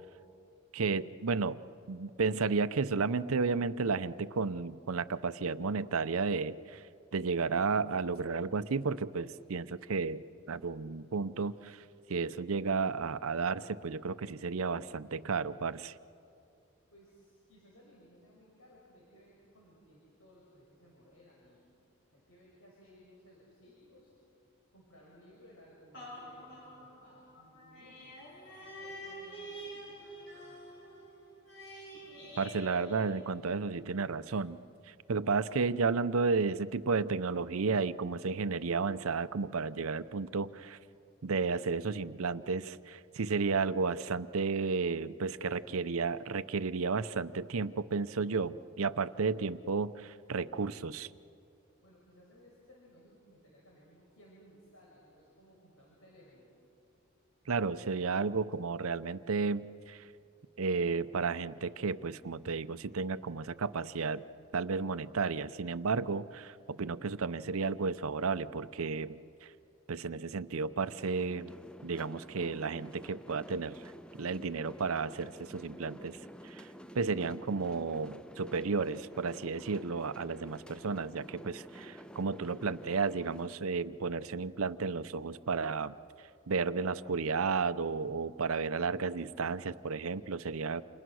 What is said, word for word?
que, bueno, pensaría que solamente obviamente la gente con, con la capacidad monetaria de, de llegar a, a lograr algo así, porque pues pienso que en algún punto, si eso llega a, a darse, pues yo creo que sí sería bastante caro, parce. Pues quizás al inicio sea muy caro, pero hay que ver con el tiempito los precios se moderan y hay que ver que hace, no sé, los cívicos, comprar un libro era algo muy chévere, como, ah, un libro, eso es importante. Parce, la verdad, en cuanto a eso sí tiene razón. Lo que pasa es que ya hablando de ese tipo de tecnología y como esa ingeniería avanzada como para llegar al punto de hacer esos implantes, sí sería algo bastante, pues que requeriría, requeriría bastante tiempo, pienso yo, y aparte de tiempo, recursos. Bueno, quizás en este negocio se necesitaría también quien lo instale, no es como comprar un teléfono. Claro, sería algo como realmente eh, para gente que, pues como te digo, sí tenga como esa capacidad tal vez monetaria. Sin embargo, opino que eso también sería algo desfavorable porque, pues en ese sentido, parce, digamos que la gente que pueda tener la- el dinero para hacerse esos implantes, pues serían como superiores, por así decirlo, a, a las demás personas, ya que pues como tú lo planteas, digamos, eh, ponerse un implante en los ojos para ver en la oscuridad o, o para ver a largas distancias, por ejemplo, sería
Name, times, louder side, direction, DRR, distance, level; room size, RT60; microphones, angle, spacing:
voice 1, 0.7-1.6 1.9-6.9 7.1-10.2 10.5-11.8 12.1-15.9 32.4-34.6 34.9-40.8 41.2-51.1 57.5-60.0 60.6-64.2 64.5-69.5 69.9-71.5 71.8-76.2 76.4-76.7 76.9-85.9 86.5-90.8, right 4 dB, 75° right, 14 dB, 0.6 m, -33 dB
voice 2, 16.9-21.7 22.1-24.1 24.7-28.2 28.6-30.7 51.8-56.5, equal, 80° left, -4 dB, 5.7 m, -60 dB
sound 1, 25.9-33.8 34.3-34.4, equal, 55° left, 6.4 m, -48 dB
sound 2, 70.8-83.5, equal, 5° left, 0.6 m, -50 dB
29.5 x 28.0 x 6.3 m, 2.6 s
head